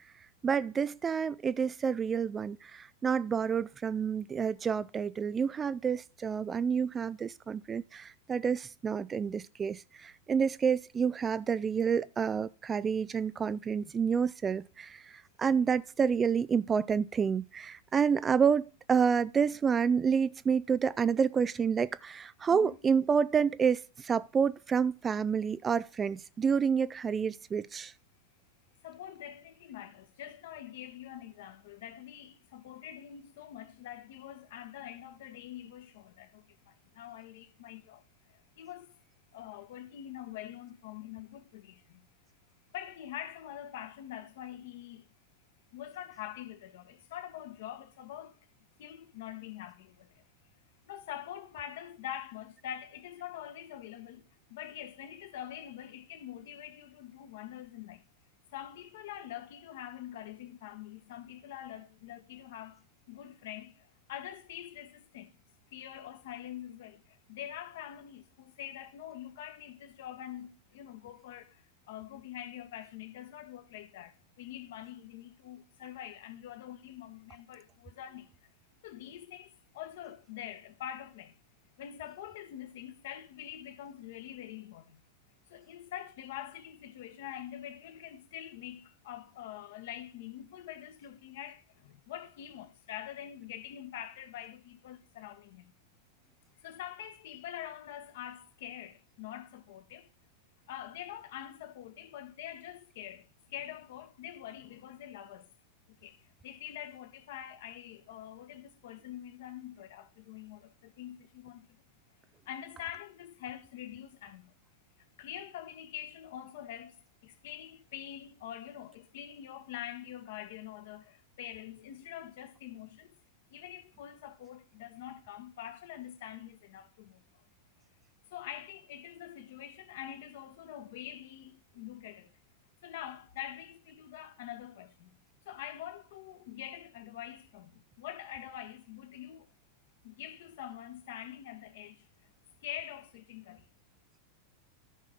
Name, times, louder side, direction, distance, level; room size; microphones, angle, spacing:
voice 1, 0.4-27.9, right 6 dB, 20° right, 0.4 m, -29 dB
voice 2, 22.5-22.8 28.8-38.9 39.3-42.1 42.7-45.1 45.7-48.4 48.8-50.2 50.9-58.0 58.5-65.4 65.7-78.5 78.8-81.4 81.8-85.0 85.5-95.7 96.6-100.1 100.7-105.5 105.9-111.8 112.4-114.5 115.2-123.2 123.5-127.5 128.3-132.3 132.8-135.2 135.4-139.5 140.0-142.1 142.6-143.7, left 11 dB, 55° left, 1.4 m, -45 dB
14.0 x 6.2 x 3.8 m
figure-of-eight pair, 90°, 0 cm